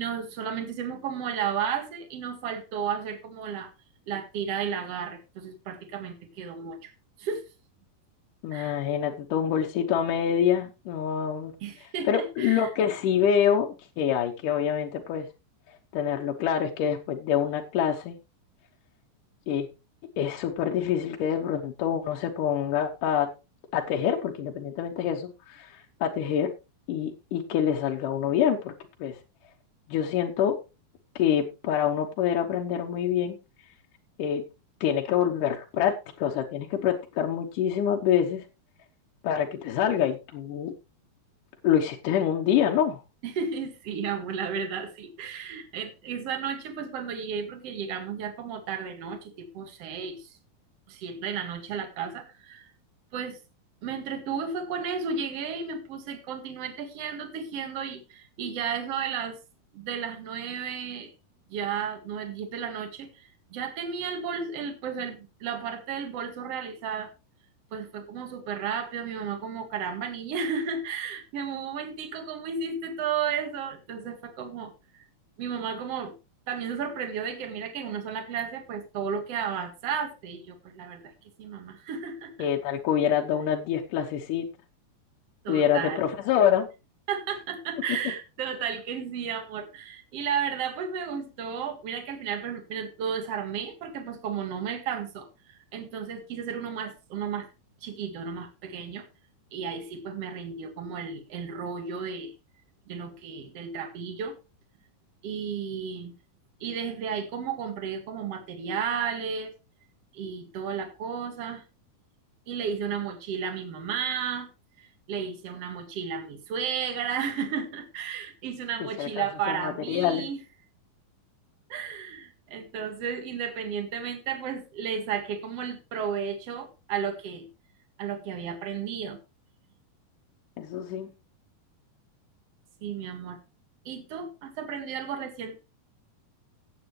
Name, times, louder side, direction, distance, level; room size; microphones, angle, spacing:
voice 1, 0.0-3.7 4.1-6.9 7.2-7.4 8.5-8.7 11.6-12.7 43.2-50.4 50.9-52.7 53.1-53.4 53.8-59.4 59.7-61.1 61.5-67.1 67.7-75.0 75.4-76.1 76.5-82.5 85.4-86.0 87.1-95.3 95.7-97.5 97.8-99.1 99.5-102.3 102.9-104.4 105.2-106.1 106.6-109.5 110.1-111.6 112.5-114.5 114.8-120.4 121.7-127.5 128.0-129.2 132.8-133.4 133.8-135.6, right 7 dB, 45° right, 2.6 m, -33 dB
voice 2, 8.4-11.5 12.1-15.3 15.9-18.2 19.5-19.7 20.2-23.3 23.7-26.5 26.9-28.7 29.0-29.2 29.9-30.6 31.2-33.4 34.2-34.4 34.8-38.4 39.2-40.7 41.6-43.0 82.4-84.5 85.5-86.7 119.0-120.3 130.6-131.1, left 9 dB, 70° left, 2.3 m, -26 dB
17.0 x 8.0 x 3.2 m
omnidirectional pair, 4.4 m